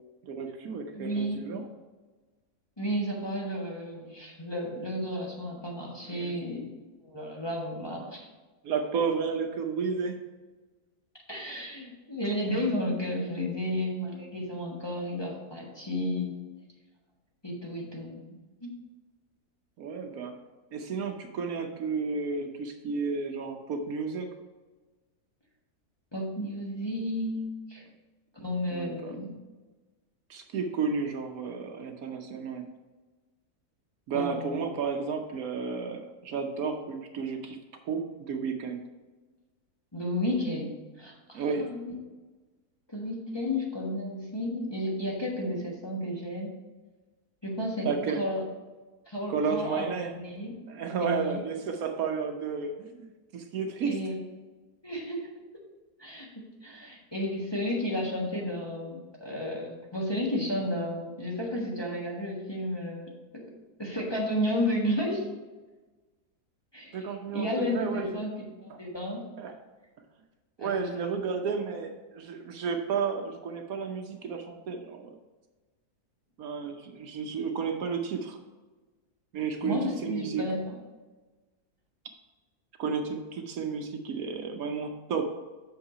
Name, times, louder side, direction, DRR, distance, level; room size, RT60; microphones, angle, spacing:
voice 1, 0.2-1.7 6.1-6.3 7.8-8.1 8.6-10.2 19.8-20.3 20.7-24.3 28.7-29.1 30.3-32.6 34.1-37.6 37.9-38.8 41.3-41.7 47.8-48.2 49.3-50.1 50.7-54.0 66.9-68.2 69.4-69.5 70.6-75.2 76.4-78.4 79.3-80.4 82.8-85.2, right 5 dB, 70° right, 5 dB, 1.2 m, -32 dB
voice 2, 0.9-1.4 2.8-6.7 7.0-8.3 11.3-16.3 17.4-18.3 18.6-18.8 26.1-27.4 27.7-27.8 28.3-29.3 34.1-34.6 39.9-41.9 42.9-46.5 47.4-47.9 48.2-48.4 49.1-50.6 51.0-51.4 53.8-54.1 54.8-55.2 55.5-55.6 56.0-63.4 63.8-65.3 66.7-67.1 67.3-69.2 70.6-71.2 77.2-77.3 79.6-80.8, left 1 dB, 20° left, -3 dB, 1.1 m, -32 dB
6.4 x 5.7 x 4.9 m, 1.3 s
omnidirectional pair, 1.6 m